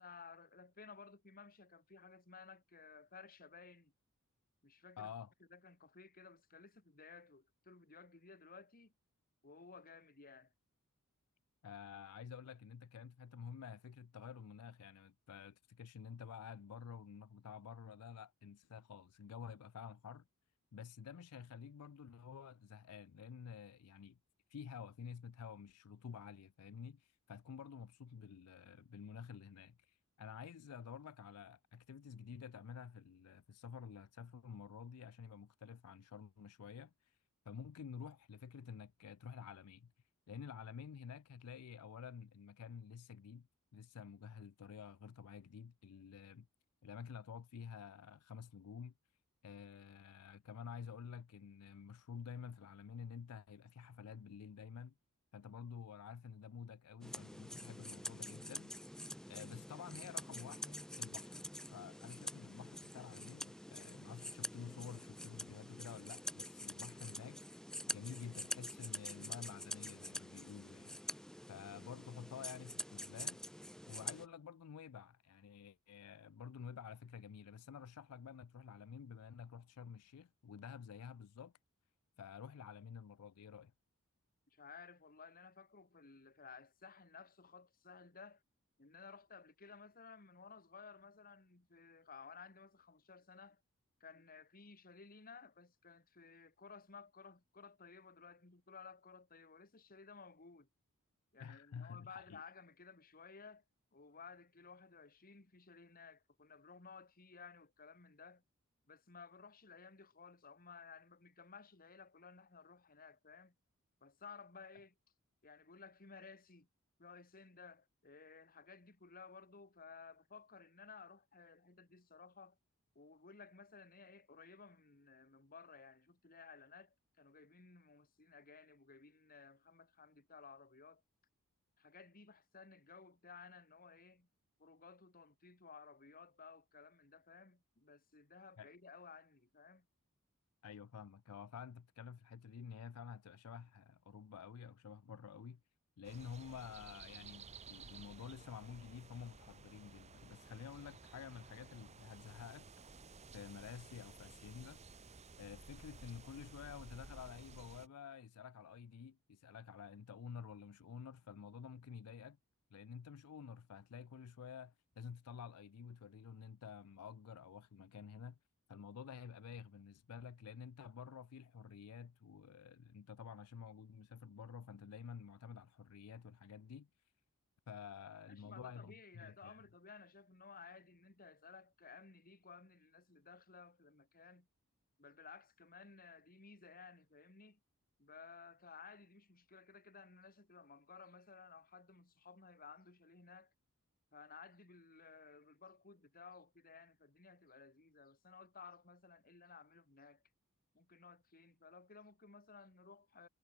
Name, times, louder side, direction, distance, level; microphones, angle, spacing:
voice 1, 0.0-3.9 4.6-5.1 5.5-8.9 9.4-10.5 84.5-88.4 88.8-93.6 94.0-100.7 101.3-103.6 103.9-108.4 108.9-113.5 114.0-114.9 115.4-116.7 117.0-122.6 123.0-131.0 131.8-134.3 134.6-139.9 178.3-184.5 185.0-187.6 188.0-193.5 194.1-200.2 200.7-203.3, left 5 dB, 40° left, 1.8 m, -57 dB
voice 2, 5.0-5.3 11.6-20.2 20.7-24.2 24.5-37.2 37.5-39.9 40.3-43.5 43.7-46.5 46.8-48.9 49.4-54.9 55.3-58.7 59.3-61.4 61.7-67.6 67.9-71.2 71.5-73.4 73.9-81.5 82.2-83.7 101.4-102.4 138.6-138.7 140.6-145.6 146.0-153.0 153.3-155.0 155.4-162.4 162.7-168.4 168.7-176.9 177.7-179.6, left 7 dB, 85° left, 0.4 m, -51 dB
sound 1, 57.0-74.3, left 1 dB, 5° left, 0.6 m, -47 dB
sound 2, 146.0-157.9, right 4 dB, 30° right, 1.3 m, -56 dB
head